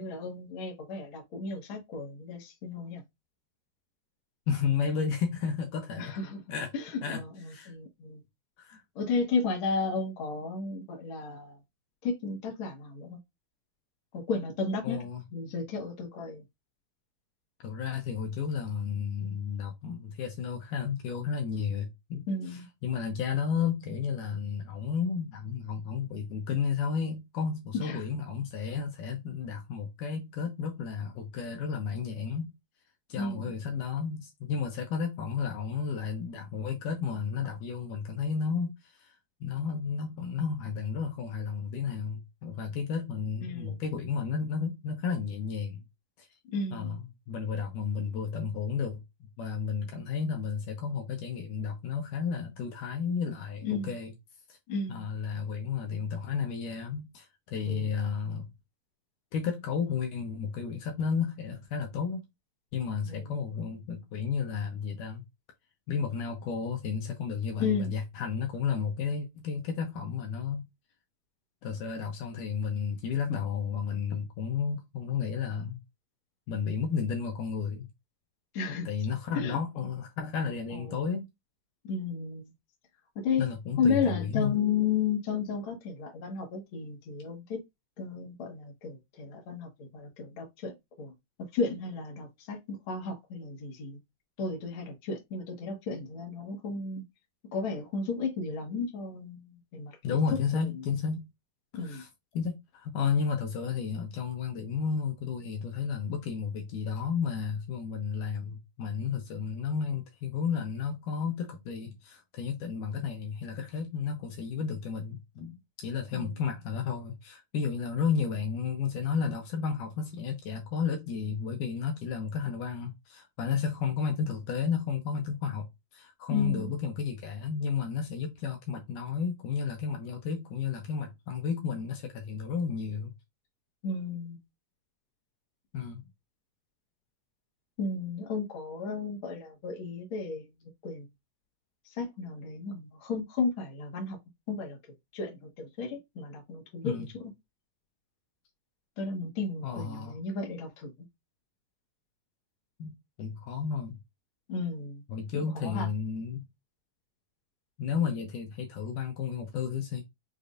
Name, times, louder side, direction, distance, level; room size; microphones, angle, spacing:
voice 1, 0.0-3.0 6.0-6.4 6.7-8.2 8.9-11.6 12.0-13.2 14.1-15.0 15.3-16.4 22.3-22.7 27.7-28.0 33.2-33.5 43.4-43.8 46.5-47.0 53.6-53.9 54.7-55.0 57.7-57.9 63.0-63.3 67.6-67.9 78.5-78.9 79.3-79.6 80.7-81.1 81.8-82.5 83.2-83.4 83.8-87.6 88.0-90.7 91.0-91.1 91.5-94.0 94.4-97.0 97.5-100.2 101.7-102.0 116.1-116.4 126.3-126.7 133.8-134.4 137.8-140.5 140.8-141.0 141.8-144.2 144.5-144.8 145.1-147.3 149.0-150.9 154.5-155.0 155.3-155.9, left 4 dB, 55° left, 1.5 m, -33 dB
voice 2, 4.5-6.1 6.5-6.7 7.0-7.2 7.5-7.7 8.6-8.8 14.8-15.2 17.6-22.2 22.8-32.5 33.1-39.1 39.4-45.8 46.2-46.3 46.7-47.0 47.3-49.0 49.4-54.1 54.9-58.5 59.3-62.3 62.7-65.2 65.9-70.7 71.6-75.8 76.5-77.9 78.9-81.3 83.4-84.5 100.0-101.3 101.8-102.1 102.3-125.7 125.9-133.1 135.7-136.0 146.8-147.1 149.6-150.2 152.8-154.0 155.1-156.5 157.8-160.0, left 6 dB, 75° left, 2.1 m, -32 dB
6.7 x 2.6 x 2.5 m
omnidirectional pair, 4.0 m